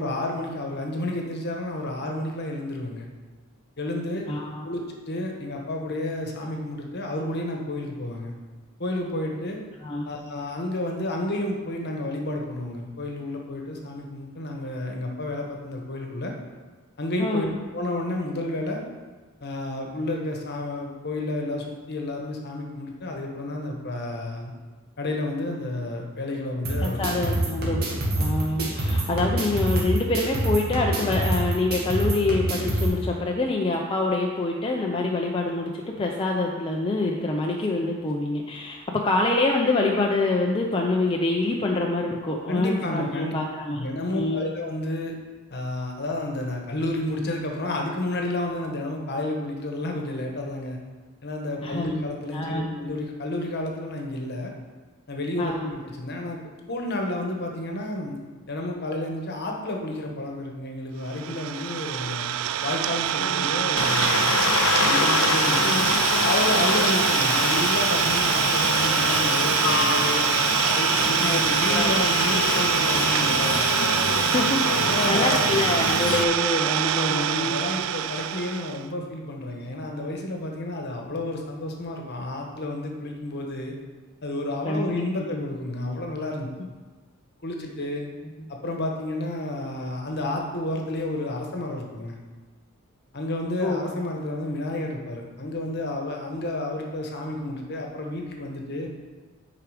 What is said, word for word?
ஒரு ஆறு மணிக்கு அவர் அஞ்சு மணிக்கு எந்திரிச்சாருன்னா, நான் ஒரு ஆறு மணிக்கெல்லாம் எழுந்துருவேங்க. எழுந்து ஆ. குளிச்சுட்டு, எங்க அப்பா கூடயே சாமி கும்பிட்டுட்டு, அவர் கூடயே நான் கோயிலுக்கு போவேங்க. கோயிலுக்கு போயிட்டு, ஆ. அ அங்க வந்து அங்கேயும் போய் நாங்க வழிபாடு பண்ணுவோங்க. கோயிலுக்கு உள்ள போயிட்டு சாமி கும்பிட்டு, நாங்க எங்க அப்பா வேலை பார்த்த அந்த கோயிலுக்குள்ள, அங்கேயும் போயிட்டு ம். போன உடனே முதல் வேலை, அ உள்ள இருக்க சா கோயில்ல எல்லாம் சுத்தி எல்லாருமே சாமி கும்பிட்டுட்டு, அதுக்கப்புறம் தான் அந்த ப கடையில வந்து அந்த வேலைகள வந்து பிரசாதம் நல்லது. ஆ. அதாவது நீங்க ரெண்டு பேருமே போயிட்டு அடுத்து வ அ நீங்க கல்லூரி படிச்சு முடிச்ச பிறகு, நீங்க அப்பாவோடயே போயிட்டு, இந்த மாரி வழிபாடு முடிச்சுட்டு, பிரசாதத்துல வந்து இருக்கிற மணிக்கு வந்து போவீங்க. அப்ப காலையிலேயே வந்து வழிபாடு வந்து பண்ணுவீங்க. டெய்லி பண்ற மாரி இருக்கும். அ கண்டிப்பாங்க, சாமிய கண்டிப்பா. பார்க்குற மாரி. தினமும் ம். காலையில வந்து அ அதாவது அந்த நான் கல்லூரி முடிச்சதுக்கப்புறம், அதுக்கு முன்னாடிலாம் வந்து நான் தினமும் காலையில குளிக்கிறதெல்லாம் கொஞ்சம் லேட்டா தாங்க. ஏன்னா, அந்த பள்ளி காலத்துலயும் சரி, ஆ. கல்லூரி கல்லூரி காலத்துல நான் இங்க இல்ல. நான் ஆ. வெளியூர்ல போய் படிச்சிருந்தேன். ஆனா, ஸ்கூல் நாள்ல வந்து பார்த்தீங்கன்னா, தினமும் காலையில எந்திரிச்சு ஆத்துல குளிக்கிற பழக்கம் இருக்குங்க. எங்களுக்கு அருகில வந்து வாய்க்கால்னு சொல்லக்கூடிய அங்க வந்து காலையில அஞ்சு மணிக்கு நல்லா பார்த்தீங்கன்னா, ஆத்துல குளிச்சோம்னா நமக்கு ஒரு ஒரு நீர்த்தேக்கம் மாதிரி நல்லா இருக்குல்ல. அதோட இது அனுபவம். அதெல்லாம் இப்போ கிடைக்கலையேன்னு நான் ரொம்ப ஃபீல் பண்றேங்க. ஏன்னா, அந்த வயசுல பார்த்தீங்கன்னா, அது அவ்வளோ ஒரு சந்தோஷமா இருக்கும். ஆத்துல வந்து குளிக்கும்போது, அது ஒரு அவ்வளோ ஒரு கண்டிப்பா. இன்பத்த குடுக்குங்க. அவ்வளோ நல்லா இருந்துச்சு. குளிச்சுட்டு, அப்புறம் பார்த்தீங்கன்னா, அந்த ஆத்து ஓரத்திலேயே ஒரு அரச மரம் இருக்குங்க. அங்க வந்து ஓ! அரச மரத்தில வந்து விநாயகர் இருப்பாரு. அங்க வந்து அவ அங்க அவர்ட்ட சாமி கும்பிட்டுட்டு, அப்புறம் வீட்டுக்கு வந்துட்டு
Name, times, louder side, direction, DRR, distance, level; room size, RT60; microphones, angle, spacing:
voice 1, 0.0-3.1 3.8-4.3 4.6-8.3 8.8-9.6 10.0-16.3 17.0-18.8 19.4-24.5 25.0-27.3 42.5-43.3 43.7-45.1 45.5-50.8 51.2-54.5 55.1-56.4 56.7-58.2 58.5-62.3 62.6-64.3 64.8-65.9 66.2-70.3 70.7-73.7 74.7-75.5 76.9-83.7 84.2-86.5 87.4-88.1 88.5-92.2 93.1-98.9, left 1 dB, 50° left, 1 dB, 1.2 m, -31 dB
voice 2, 4.3-4.7 9.8-10.1 17.2-17.5 26.8-27.8 28.1-43.8 44.1-44.5 51.6-51.9 52.3-52.8 55.4-55.7 63.3-63.4 65.6-65.8 71.2-71.4 71.7-71.9 72.3-72.4 74.1-77.6 84.6-84.9 85.2-85.4 93.6-93.8, left 2 dB, 25° left, 0 dB, 0.6 m, -26 dB
sound 1, 26.6-32.9, right 1 dB, 45° right, 1.7 m, -26 dB
Idling, 61.1-78.8, right 10 dB, 70° right, 0.3 m, -24 dB
Aircraft, 63.8-76.2, left 6 dB, 70° left, 0.5 m, -26 dB
9.2 x 4.9 x 4.9 m, 1.4 s
head